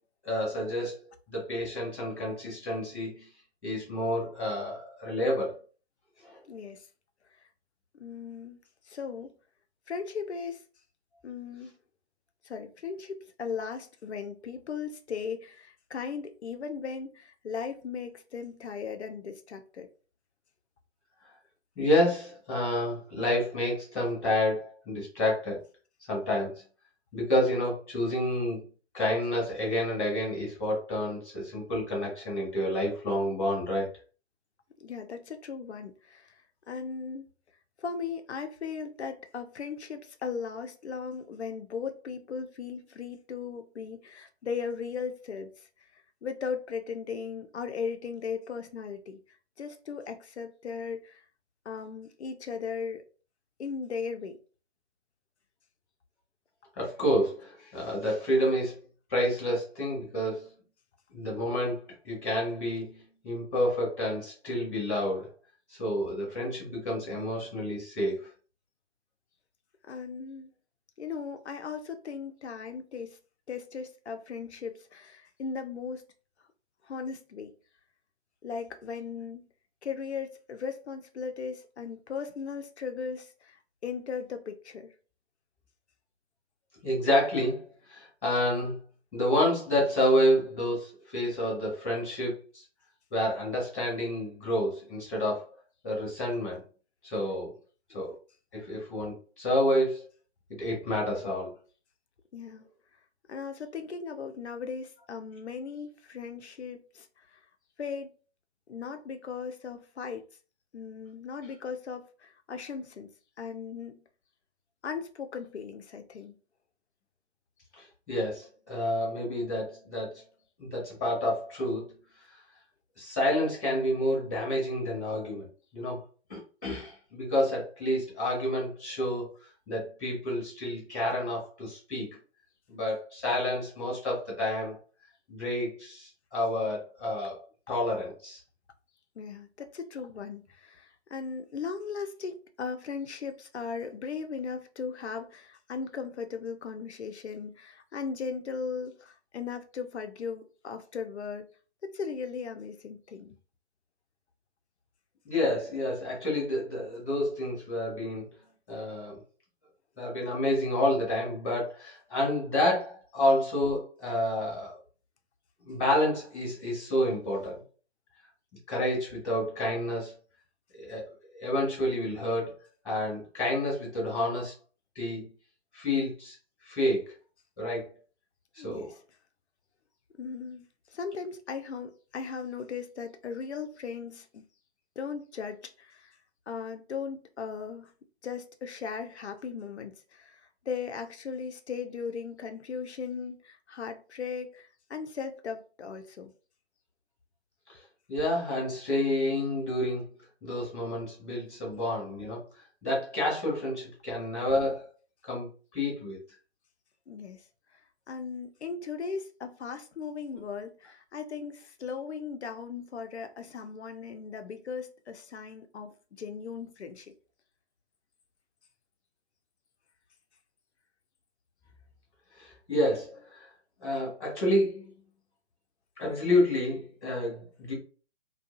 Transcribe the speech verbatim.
uh, suggest the patience and consistency is more uh, reliable. Yes. Mm, so, friendship is, mm, sorry, friendships are last when people stay kind even when life makes them tired and distracted. Yes, uh, life makes them tired and distracted sometimes because you know choosing kindness again and again is what turns a simple connection into a lifelong bond, right? Yeah, that's a true one. And for me, I feel that uh, friendships are last long when both people feel free to be their real selves without pretending or editing their personality, just to accept their, um, each other in their way. Of course, uh, that freedom is priceless thing because the moment you can be imperfect and still be loved, so the friendship becomes emotionally safe. And you know, I also think time test, tests our friendships in the most honest way, like when careers, responsibilities, and personal struggles enter the picture. Exactly, and the ones that survive those phase are the friendships where understanding grows instead of uh, resentment. So, so if if one survives, it it matters all. Yeah. And also thinking about nowadays, uh, many friendships fade not because of fights, mm, not because of assumptions and unspoken feelings, I think. Yes, uh, maybe that's that's that's a part of truth. Silence can be more damaging than argument, you know, because at least arguments show that people still care enough to speak, but silence most of the time breaks our uh, tolerance. Yeah, that's a true one. And long lasting uh, friendships are brave enough to have uncomfortable conversation and gentle enough to forgive afterward. That's a really amazing thing. Yes, yes, actually the, the, those things were being uh, have been amazing all the time, but and that also uh, balance is is so important. Courage without kindness uh, eventually will hurt, and kindness without honesty feels fake, right? So Yes. Mm, sometimes I have I have noticed that uh, real friends don't judge, uh, don't uh, just share happy moments. They actually stay during confusion, heartbreak, and self doubt also. yeah, and staying during those moments builds a bond, you know, that casual friendship can never compete with. Yes. And in today's a fast moving world, I think slowing down for a, a someone in the biggest a sign of genuine friendship. Yes, uh, actually, absolutely. Uh,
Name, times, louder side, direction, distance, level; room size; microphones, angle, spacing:
voice 1, 0.2-3.3 3.6-5.6 6.2-6.4 21.8-25.6 26.1-26.5 27.1-28.6 28.9-33.9 56.7-58.8 59.1-60.5 61.1-63.0 63.2-65.3 65.7-68.2 86.8-87.6 87.9-88.8 89.1-92.6 93.1-95.5 95.8-96.6 97.0-97.5 97.9-98.1 98.5-100.0 100.6-101.5 117.8-120.2 120.6-121.9 123.0-125.5 125.7-126.0 126.3-129.3 129.7-132.1 132.7-134.8 135.3-137.4 137.7-138.4 155.2-158.3 158.7-159.2 160.0-164.8 165.6-167.6 168.7-170.1 170.8-171.0 171.4-172.5 172.8-174.5 174.9-175.3 175.7-176.4 176.6-177.0 177.6-177.9 178.6-178.9 198.1-200.0 200.4-202.4 202.8-204.8 205.3-205.5 205.7-206.2 222.4-223.5 223.8-224.8 226.0-227.7, left 1 dB, ahead, 0.3 m, -29 dB
voice 2, 6.5-6.9 8.0-8.6 8.9-9.3 9.9-10.6 11.2-11.7 12.4-19.9 34.8-36.4 36.7-37.3 37.8-45.7 46.2-49.2 49.6-51.2 51.7-53.0 53.6-54.4 69.9-70.5 71.0-73.2 73.5-76.0 76.8-77.5 78.4-79.4 79.8-84.9 97.9-98.0 102.3-102.7 103.3-107.4 107.8-108.1 108.7-110.2 110.7-113.1 113.4-114.0 114.8-116.4 139.2-151.5 151.8-153.3 178.6-178.9 180.2-180.7 180.9-184.4 185.0-186.1 186.5-187.9 188.2-190.4 190.7-196.3 207.1-207.4 208.1-217.1, left 6 dB, 80° left, 0.6 m, -37 dB
2.5 x 2.3 x 2.6 m
figure-of-eight pair, 135°, 33 cm